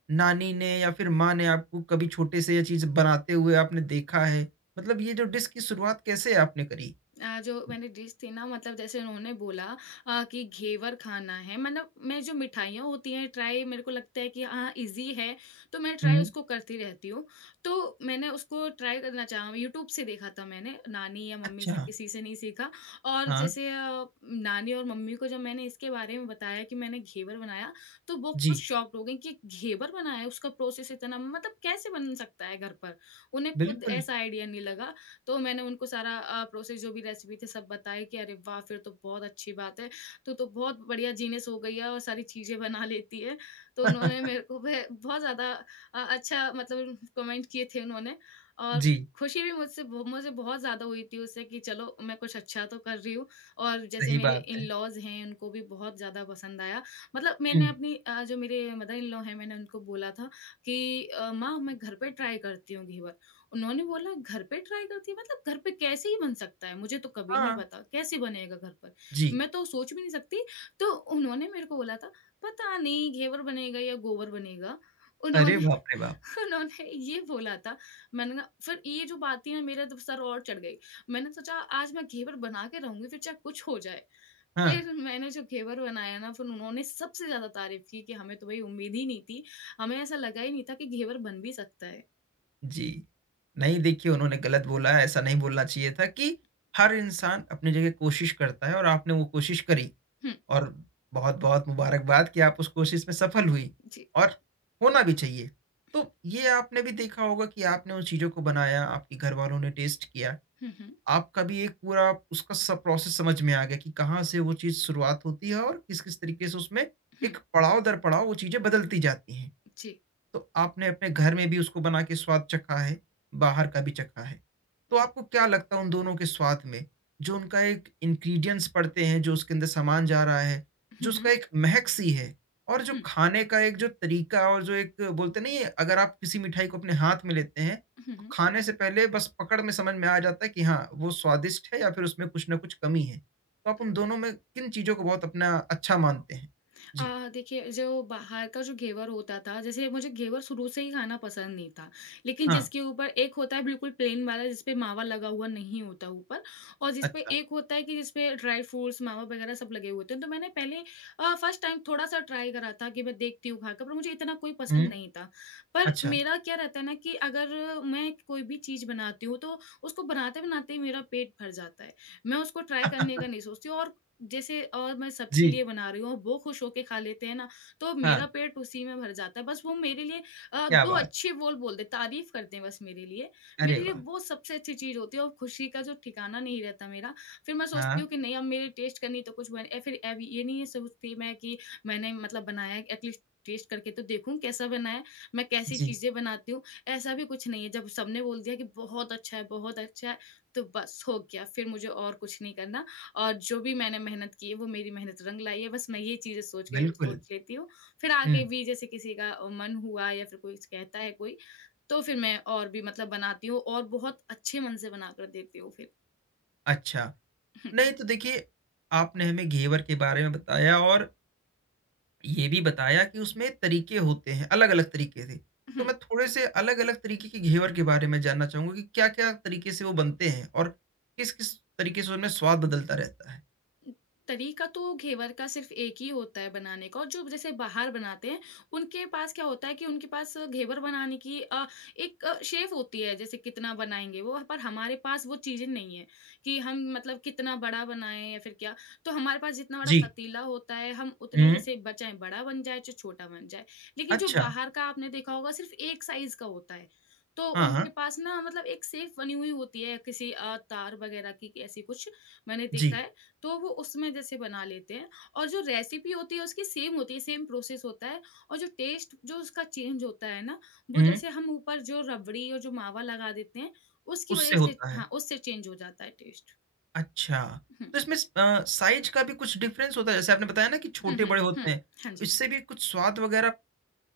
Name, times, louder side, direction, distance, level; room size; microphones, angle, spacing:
voice 1, 0.1-4.5 4.8-6.9 16.0-16.3 21.6-21.9 23.3-23.5 28.3-28.6 33.6-34.0 43.8-44.1 48.7-49.0 54.0-54.7 57.5-57.7 67.3-67.6 69.1-69.4 75.3-76.2 84.6-84.8 92.6-93.0 93.6-96.3 96.7-99.9 100.5-100.7 101.1-103.7 104.1-104.4 104.8-105.5 105.9-110.4 111.1-116.9 117.5-119.5 120.3-123.0 123.3-124.4 124.9-126.8 127.2-130.6 131.0-132.3 132.7-137.8 138.3-143.2 143.7-146.5 146.9-147.1 152.5-152.6 164.7-164.9 166.0-166.1 172.8-172.9 175.3-175.6 178.0-178.2 180.7-181.1 183.6-183.8 187.7-188.0 195.7-195.9 206.7-207.2 208.2-208.4 216.7-217.1 217.7-218.4 218.9-221.1 222.2-225.4 225.8-230.7 231.2-233.4 249.8-250.1 251.3-251.6 254.1-254.5 257.5-257.9 262.7-263.0 270.9-271.2 274.3-275.0 276.9-277.6 277.9-281.8 282.2-283.5, right 4 dB, 65° right, 0.4 m, -26 dB
voice 2, 7.2-48.8 49.2-63.1 63.5-74.8 75.2-75.7 76.2-84.3 84.6-92.0 100.2-100.4 103.9-104.0 110.6-111.0 117.2-117.4 119.8-120.0 130.9-131.3 132.9-133.0 138.1-138.3 146.8-173.9 174.2-193.2 193.5-214.1 214.4-215.7 217.5-217.7 225.7-225.9 233.9-234.0 234.3-256.9 257.4-263.1 263.4-273.7 274.1-276.4 277.8-277.9 281.1-281.7 282.0-282.2, left 5 dB, 75° left, 0.5 m, -34 dB
3.5 x 2.9 x 2.3 m
head